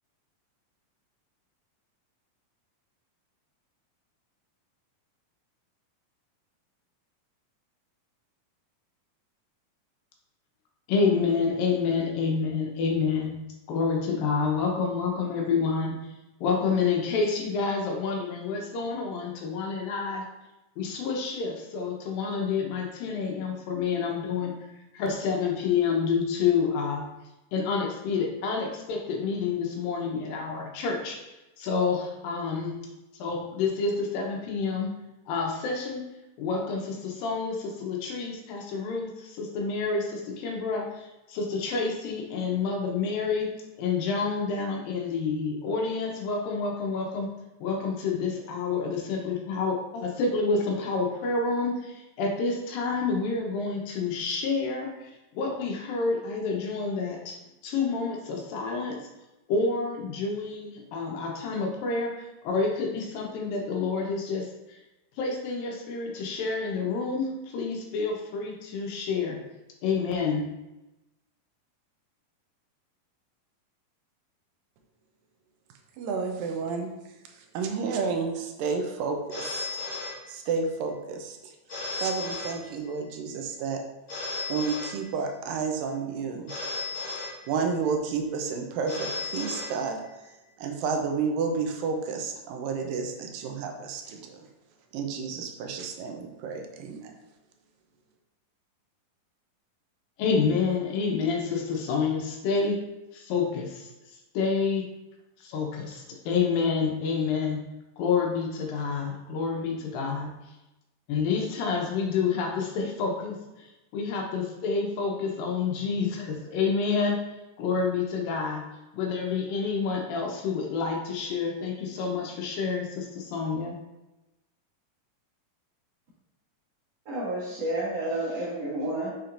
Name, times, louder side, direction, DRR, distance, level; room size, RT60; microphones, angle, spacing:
voice 1, 10.9-13.3 13.7-16.1 16.4-20.2 20.8-24.5 24.9-27.0 27.5-31.2 31.6-32.8 33.2-34.9 35.3-36.0 36.4-43.5 43.8-47.3 47.6-57.4 57.6-59.0 59.5-64.8 65.2-69.4 69.8-70.5 100.2-102.8 103.1-103.9 104.3-104.8 105.4-107.6 108.0-110.3 111.1-117.2 117.6-118.6 118.9-123.7, left 5 dB, 85° left, 0 dB, 2.7 m, -28 dB
voice 2, 76.0-76.9 77.3-79.8 80.3-81.5 81.9-83.8 84.5-86.5 87.5-90.0 90.6-94.4 94.9-97.2, right 5 dB, 85° right, 3 dB, 2.4 m, -31 dB
Telephone, 79.3-80.8 81.7-83.2 84.1-85.6 86.5-88.0 88.9-90.4, left 3 dB, 50° left, 1.5 m, -36 dB
voice 3, 127.1-129.1, right 1 dB, 50° right, -8 dB, 3.0 m, -30 dB
6.8 x 5.8 x 2.6 m, 0.99 s
omnidirectional pair, 3.9 m